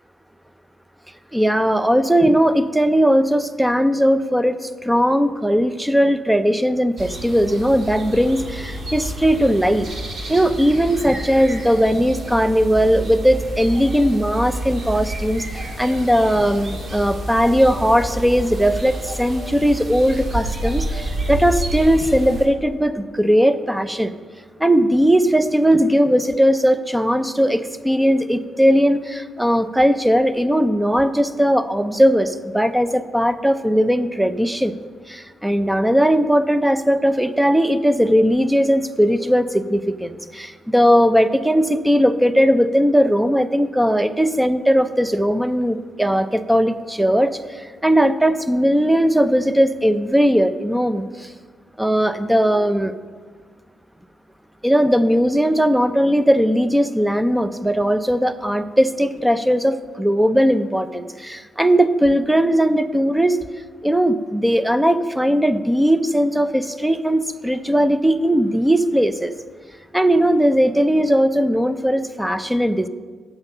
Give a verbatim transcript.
Yeah, also, you know, Italy also stands out for its strong cultural traditions and festivals, you know, that brings history to life. You know, events such as the Venice Carnival with its elegant mask and costumes and um, uh, palio horse race reflect centuries old customs that are still celebrated with great passion. And these festivals give visitors a chance to experience Italian uh, culture, you know, not just the observers but as a part of living tradition. And another important aspect of Italy, it is religious and spiritual significance. The Vatican City, located within the Rome, I think uh, it is center of this Roman uh, Catholic Church and attracts millions of visitors every year. You know, uh, the you know the museums are not only the religious landmarks but also the artistic treasures of global importance. And the pilgrims and the tourists, you know, they are like find a deep sense of history and spirituality in these places. And you know, this Italy is also known for its fashion and design.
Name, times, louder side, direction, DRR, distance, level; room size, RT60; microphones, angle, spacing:
voice 1, 1.3-9.9 10.3-24.1 24.6-34.7 35.1-51.3 51.8-52.9 54.6-63.4 63.8-69.3 69.9-72.9, equal, 5° right, 12 dB, 0.5 m, -18 dB
sound 1, 7.0-22.5, right 1 dB, 50° right, 1.7 m, -29 dB
8.0 x 7.0 x 5.5 m, 1.5 s
cardioid pair, 85°, 0 cm